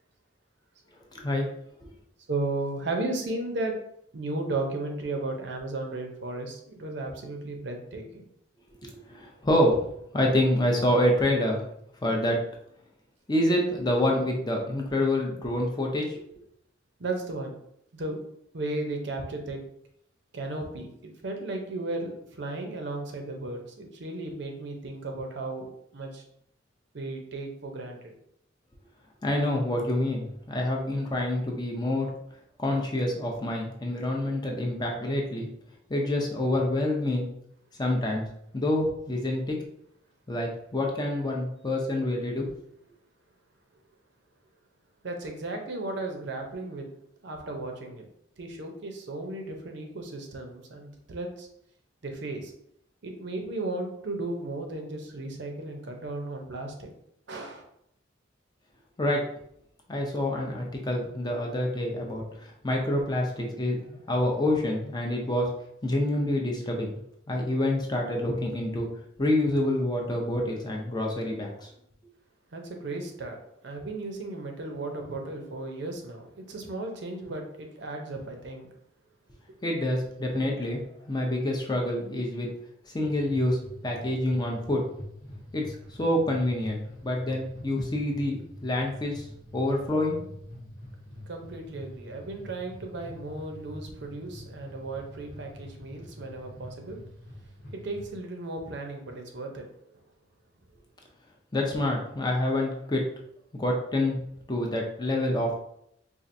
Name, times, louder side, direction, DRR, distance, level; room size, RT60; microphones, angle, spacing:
voice 1, 1.1-1.5 1.8-1.9 8.8-9.8 10.1-11.6 12.0-12.4 13.3-16.2 29.2-32.1 32.6-35.5 35.9-37.3 37.8-38.2 38.5-39.6 40.3-42.5 59.0-59.2 59.9-65.5 65.8-67.0 67.3-68.9 69.2-71.7 79.6-82.5 82.9-84.8 85.5-89.2 89.5-90.2 101.5-103.0 103.5-104.2 104.5-105.6, left 1 dB, 20° left, 0 dB, 0.5 m, -27 dB
voice 2, 2.3-3.8 4.1-8.2 17.0-17.5 17.9-18.2 18.5-19.6 20.3-26.2 26.9-28.1 45.0-46.9 47.2-48.1 48.4-51.5 52.0-52.5 53.0-56.9 57.3-57.6 72.5-73.4 73.6-78.7 91.3-97.0 97.7-99.6, right 2 dB, 60° right, 3 dB, 0.6 m, -35 dB
sound 1, 83.0-98.2, left 1 dB, 80° left, 1.1 m, -45 dB
4.2 x 2.5 x 2.6 m, 0.73 s
head